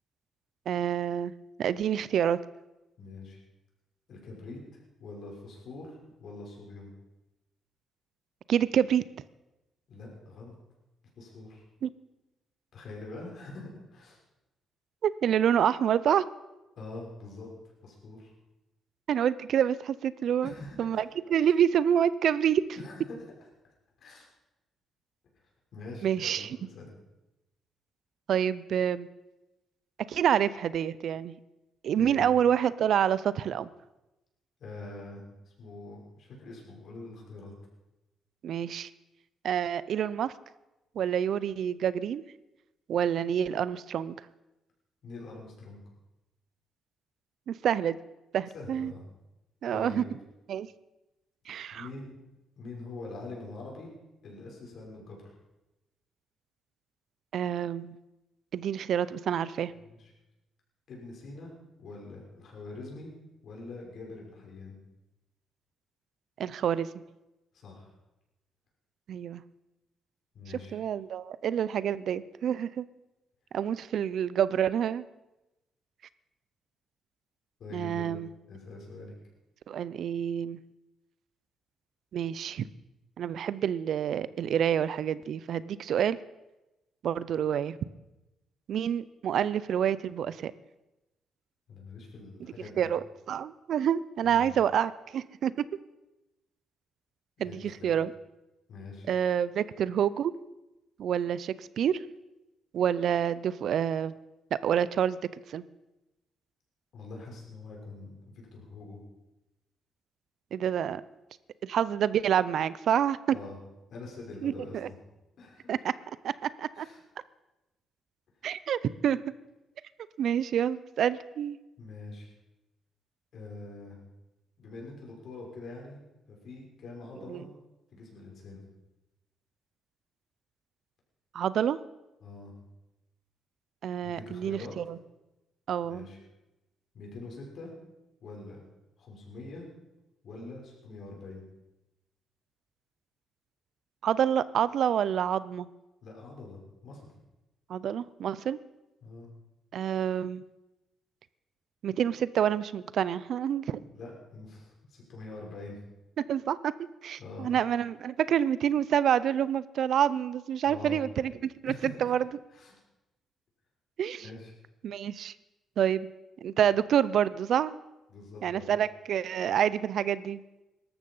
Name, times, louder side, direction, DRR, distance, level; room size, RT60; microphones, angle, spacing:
voice 1, 0.7-1.3 1.6-2.4 8.5-9.0 11.8-11.9 15.0-16.2 19.1-20.5 20.8-22.6 26.0-26.5 28.3-29.1 30.1-31.3 31.8-33.7 38.4-38.9 39.4-40.3 41.0-42.2 42.9-44.2 47.5-48.0 48.3-48.9 49.6-50.0 50.5-50.7 51.5-51.9 57.3-58.0 58.5-59.7 66.4-67.0 69.1-69.4 70.7-72.8 73.5-75.0 77.7-78.3 79.7-80.6 82.1-82.7 83.2-86.2 87.0-87.8 88.7-90.5 92.8-95.5 97.4-98.1 99.1-100.3 101.0-102.0 102.7-104.1 104.6-105.2 105.5-105.6 110.5-111.0 111.6-113.4 114.4-114.9 115.7-115.9 116.2-116.9 118.4-119.2 120.2-121.6 127.3-127.4 131.3-131.8 133.8-135.0 135.7-136.0 144.0-145.7 147.7-148.6 149.7-150.4 151.8-153.8 156.2-156.7 157.0-162.3 164.0-164.3 164.8-165.3 165.8-166.1 166.4-167.8 168.4-170.4, right 9 dB, 65° right, 17 dB, 0.6 m, -27 dB
voice 2, 3.0-3.4 4.1-6.9 9.9-10.5 11.2-11.6 12.7-14.2 16.8-17.5 17.8-18.3 20.4-21.0 22.8-23.0 24.0-24.2 25.7-26.9 32.0-32.3 34.6-37.5 45.0-45.8 48.5-49.0 49.7-50.1 51.7-52.2 52.6-53.9 54.2-55.4 59.8-60.1 60.9-61.5 61.8-63.1 63.4-64.7 67.5-67.9 70.3-70.7 77.6-78.2 78.5-79.1 91.7-92.9 94.2-94.5 97.4-98.0 98.7-99.1 106.9-109.0 113.3-113.6 113.9-115.0 115.4-115.7 116.7-117.0 121.8-122.3 123.3-124.0 124.6-126.0 126.3-127.5 127.9-128.6 132.2-132.5 134.0-134.7 135.8-136.2 136.9-137.7 138.2-138.6 139.0-139.7 140.2-141.4 146.0-147.1 149.0-149.3 153.9-155.8 157.2-157.5 160.6-161.0 161.6-162.1 162.5-162.7 164.2-164.5 168.1-168.8, left 3 dB, 60° left, -2 dB, 6.0 m, -44 dB
18.0 x 13.0 x 5.5 m, 0.98 s
cardioid pair, 90°, 0 cm